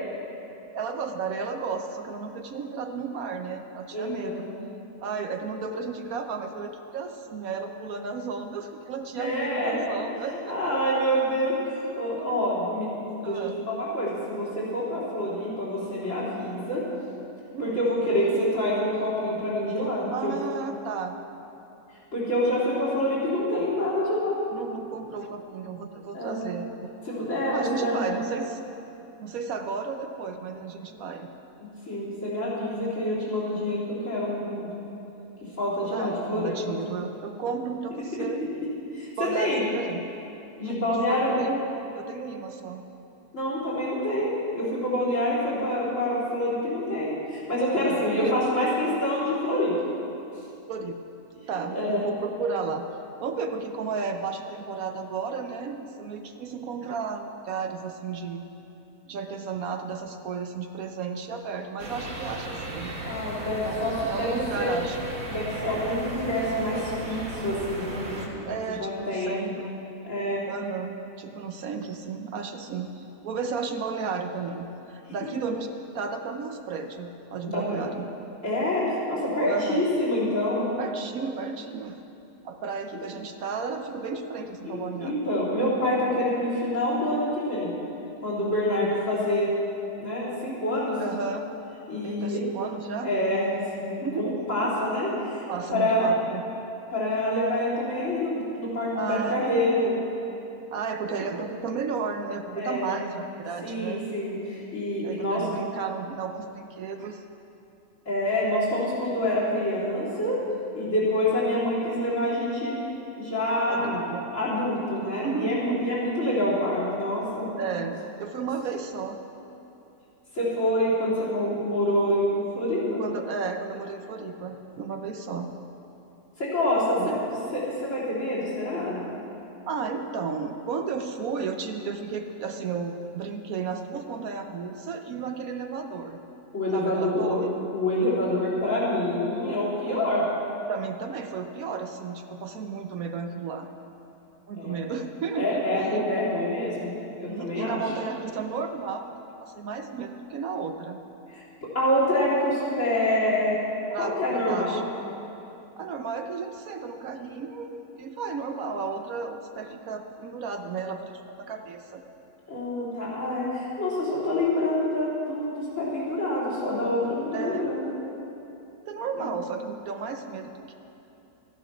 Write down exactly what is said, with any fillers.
Ela gosta da areia, ela gosta, só que ela nunca tinha entrado no mar, né? Ela tinha medo. Ai, é que não deu pra gente gravar, mas olha que gracinha, ela pulando as ondas, porque ela tinha medo das ondas. Ai, meu Deus. Ó, deixa eu te falar uma coisa, se você for pra Floripa, você me avisa, porque eu vou querer que você traga um copinho pra mim de lá. Ah, eu... tá. Porque eu já fui pra Floripa e não tem nada de lá. Não, não comprou o copinho, eu vou, vou trazer. É. Se puder, a gente vai, não sei se... Não sei se agora ou depois, mas a gente vai. Sim, você me avisa que eu te mando dinheiro que eu quero. Que falta de nada. Eu, eu compro pra você. Você tem? De Balneário? Eu tenho Lima só. Não, também não tem. Eu fui pra Balneário e fui pra, pra Floripa e não tem. Mas eu quero sim, eu faço mais questão de Floripa. Floripa. Tá, é. Eu vou procurar lá. Vamos ver, porque como é baixa temporada agora, né? É meio difícil encontrar lugares assim de. de artesanato, dessas coisas assim, de presente aberto, mas eu acho que eu acho assim. Ah, é, é um lugar, acho. Deve ser um universo mais fixo, assim. É, tipo no centro. É. Uhum. Tipo no centro, assim. Acho assim. Vou ver se eu acho em Balneário também. Daqui do onde tá, dá pra ver os prédios. Pode dar uma olhada. É? Nossa, pertíssimo, então. Pertinho, pertinho. A praia aqui que a gente tá, ela fica bem de frente, assim, pra Balneário. Então, meu pai tá querendo no final do ano que vem. Quando o Bernardo fazer, né, cinco anos. Uhum. E cinco anos já? É, como passa, né? Passa para, para levar ele também no Parque ah, do Carreiro. Ah, é porque aí fica melhor, né? Aproveita é, mais, na verdade. Sim, né? Sim. E, e nós ficamos em alguns brinquedos. É, nós fomos quando era criança e depois a minha mãe quis levar a gente já adulto, né? E é, e é muito legal o parque, nossa. É. Eu fui uma vez só. Você foi quando você morou em Floripa? Quando, é, quando eu morei em Floripa. Uma vez só. Você gosta? Você, você vai ter medo, será? Ah, então. Quando eu fui, eu, tive, eu fiquei, assim, eu brinquei nas duas montanhas-russas e naquele elevador. O elevador, o elevador pra mim é o pior. Pra mim também foi o pior, assim. Tipo, eu passei muito medo naquilo lá. Muito é. medo. É, é, é mesmo? E na montanha-russa normal, passei mais medo do que na outra. A outra é... Qual que é a normal? A normal é que a gente senta no carrinho e vai, normal. A outra, você vai ficar pendurado, né? Ela fica de ponta cabeça. Hum, tá. Nossa, eu só tô lembrando dos pés pendurados, só da outra. É, é normal, só que me deu mais medo do que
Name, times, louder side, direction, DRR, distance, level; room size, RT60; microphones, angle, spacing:
voice 1, 0.7-4.5 5.0-11.0 12.1-12.5 13.2-13.6 17.5-17.8 20.1-21.2 22.2-22.3 24.5-26.9 27.5-28.6 29.2-31.3 35.9-38.5 39.2-40.0 40.6-42.8 45.5-45.7 47.7-48.5 50.7-50.9 51.3-52.9 53.2-58.4 59.1-63.0 63.6-65.1 68.4-69.8 70.5-78.0 79.5-79.8 80.8-81.9 82.4-85.3 88.7-89.0 91.0-91.5 92.0-93.2 94.0-94.7 95.5-96.4 98.9-99.6 100.7-104.0 105.0-107.2 111.5-111.6 113.7-114.3 115.2-115.9 117.6-119.2 123.0-125.5 127.0-127.2 129.7-136.2 136.7-137.5 140.7-143.7 144.5-145.6 147.3-149.1 149.4-151.0 153.9-154.8 155.8-162.0 167.3-167.7 168.8-170.7, right 5 dB, 70° right, 6 dB, 1.1 m, -33 dB
voice 2, 3.9-4.6 9.2-10.1 10.5-16.8 17.6-20.3 22.1-24.4 26.1-26.5 27.0-28.1 31.6-34.7 35.6-36.7 38.9-39.7 40.6-41.3 43.3-49.7 51.7-52.0 63.0-64.8 65.3-69.5 70.0-70.5 77.4-77.8 78.4-80.7 84.6-87.7 88.2-89.5 90.0-91.0 91.9-92.4 93.0-93.5 93.8-96.1 96.9-100.0 102.6-103.0 103.6-105.5 108.1-110.4 110.7-112.8 113.2-114.0 114.3-117.5 120.3-123.0 126.4-129.0 136.5-137.4 137.7-140.3 144.5-144.8 145.4-146.9 147.2-147.8 151.3-151.4 151.7-153.6 154.0-154.8 162.5-167.9 169.1-169.3, left 1 dB, 50° left, -8 dB, 4.1 m, -27 dB
sound 1, 61.8-68.3, right 1 dB, 55° right, 1.9 m, -36 dB
14.5 x 10.0 x 6.0 m, 2.9 s
omnidirectional pair, 1.6 m